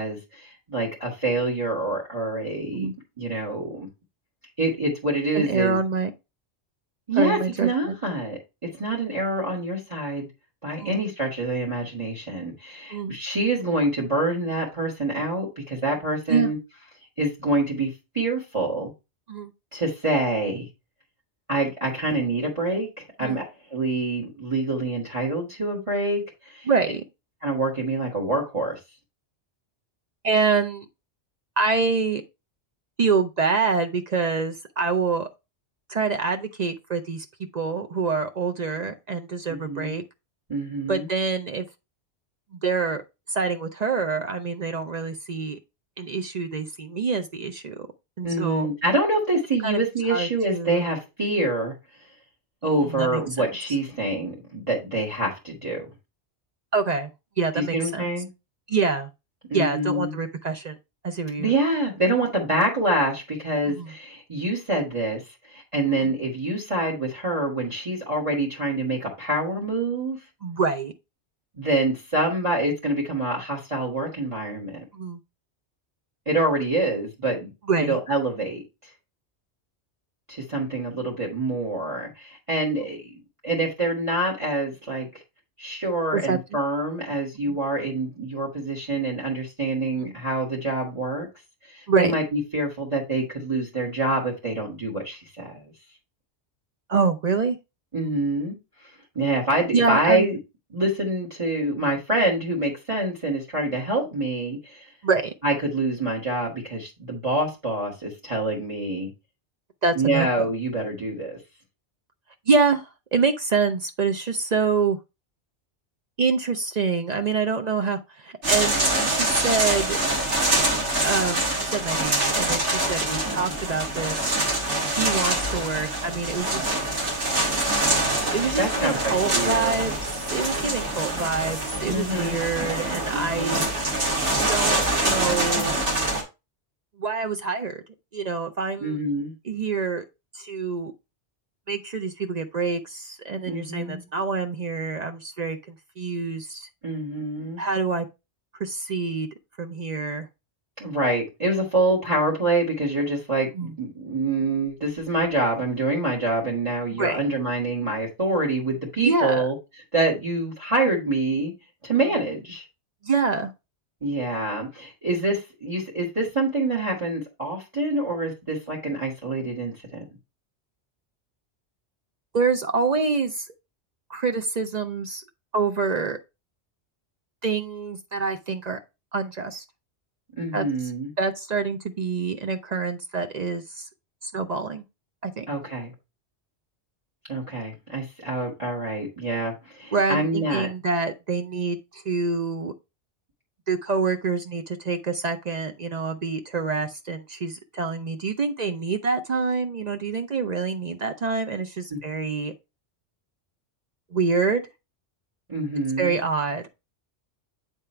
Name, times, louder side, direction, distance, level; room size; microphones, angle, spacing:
voice 1, 0.0-2.9 3.2-3.9 4.6-5.8 7.1-8.4 8.8-10.3 10.6-16.6 17.2-17.9 18.1-18.9 19.7-20.7 21.5-22.9 23.2-23.5 23.7-26.7 27.4-28.8 39.5-40.0 40.5-41.1 48.2-51.7 52.6-55.9 57.5-58.3 59.5-60.1 61.4-65.2 65.5-70.2 71.6-74.8 76.3-78.6 80.3-83.1 83.4-85.1 85.6-91.3 91.7-95.7 97.9-98.5 99.2-100.4 100.7-104.9 105.4-109.1 110.0-111.4 123.3-123.5 128.6-129.7 131.8-132.4 133.1-133.6 138.8-139.3 143.5-144.0 146.8-147.6 150.8-159.5 159.9-161.5 161.8-162.6 164.0-170.0 180.4-181.1 185.5-185.9 187.3-190.7 201.9-202.0 205.5-206.1, right 2 dB, 30° right, 1.8 m, -26 dB
voice 2, 5.3-6.1 7.2-7.9 10.8-11.0 12.9-13.2 16.3-16.5 19.3-19.5 23.2-23.4 26.7-27.0 30.2-30.8 31.6-32.2 33.0-35.3 35.9-37.2 37.5-40.0 40.9-41.7 42.5-43.0 43.3-45.6 46.0-47.9 48.2-48.7 49.6-49.8 50.1-50.9 52.8-53.5 56.7-57.1 57.4-58.0 58.7-59.1 59.5-60.8 61.0-61.6 63.7-63.9 66.0-66.1 70.4-70.9 74.9-75.2 77.7-78.0 86.1-86.4 87.5-87.6 90.0-90.1 91.9-92.1 96.9-97.6 98.0-98.2 99.7-100.3 105.0-105.3 109.8-110.5 112.5-115.0 116.2-120.0 121.0-124.4 125.0-126.7 128.3-133.7 134.5-135.8 137.0-137.8 138.1-139.0 139.4-140.0 140.3-140.9 141.7-146.7 147.6-148.1 148.6-149.3 149.6-150.3 153.5-153.7 156.9-157.2 159.0-159.5 162.0-162.1 163.0-163.5 172.3-173.5 174.1-175.2 175.5-176.2 177.4-178.8 179.1-179.6 180.5-180.7 181.2-183.9 184.2-184.8 185.2-185.4 189.9-192.7 193.7-202.5 204.1-204.6 206.0-206.7, right 4 dB, 50° right, 0.6 m, -26 dB
sound 1, 118.4-136.2, right 1 dB, 80° right, 2.3 m, -25 dB
8.3 x 3.6 x 4.3 m
omnidirectional pair, 1.2 m